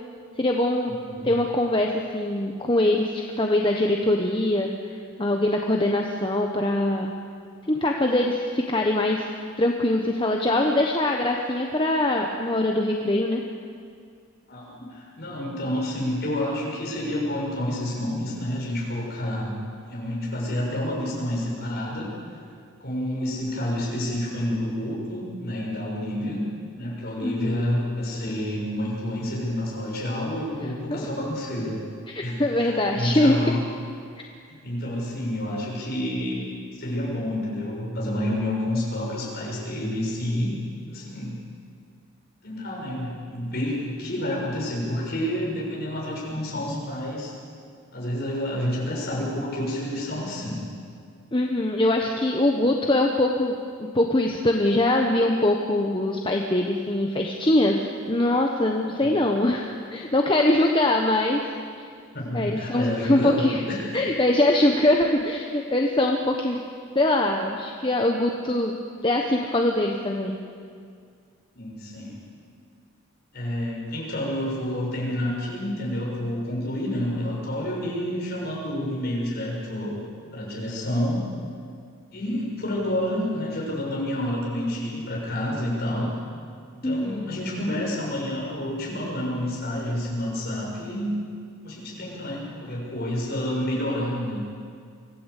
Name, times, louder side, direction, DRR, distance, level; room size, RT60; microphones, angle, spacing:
voice 1, 0.4-0.9 1.2-7.1 7.7-9.2 9.6-13.4 27.2-27.6 30.9-31.1 32.1-33.5 51.3-61.5 62.3-63.6 63.9-66.6 66.9-68.7 69.0-70.4 86.8-87.3, left 1 dB, 25° left, 1 dB, 1.2 m, -23 dB
voice 2, 14.5-19.6 19.9-22.1 22.8-26.5 26.8-31.8 32.2-33.6 34.6-36.4 36.8-40.6 40.9-41.4 42.4-47.3 47.9-50.6 62.1-63.9 71.5-72.2 73.3-80.0 80.3-81.2 82.1-86.1 86.8-91.2 91.6-94.4, left 1 dB, 50° left, -3 dB, 6.9 m, -29 dB
24.5 x 16.5 x 8.4 m, 2.2 s
head